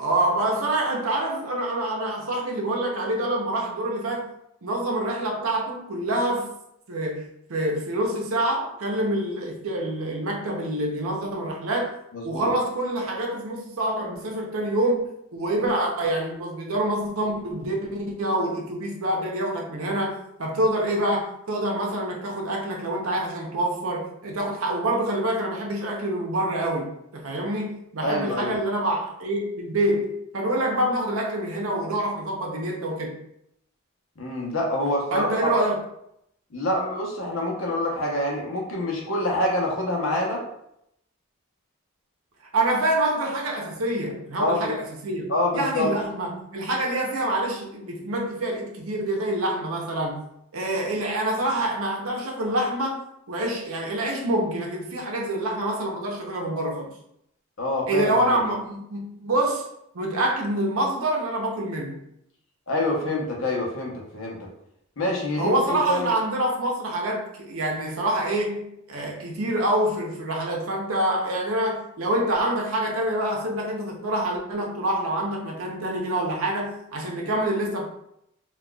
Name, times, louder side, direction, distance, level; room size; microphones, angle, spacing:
voice 1, 0.0-4.3 4.6-6.5 6.9-11.9 12.2-15.0 15.3-33.1 35.1-35.8 42.5-45.3 45.5-50.2 50.5-53.0 53.3-56.9 57.9-59.7 59.9-62.0 65.4-77.9, right 1 dB, 80° right, 0.7 m, -26 dB
voice 2, 12.1-12.5 28.0-28.6 34.2-35.5 36.5-40.4 44.4-44.7 45.3-45.9 57.6-58.4 62.7-64.5 65.0-65.6 65.9-66.1, left 1 dB, 70° left, 0.8 m, -26 dB
3.9 x 2.3 x 2.3 m
head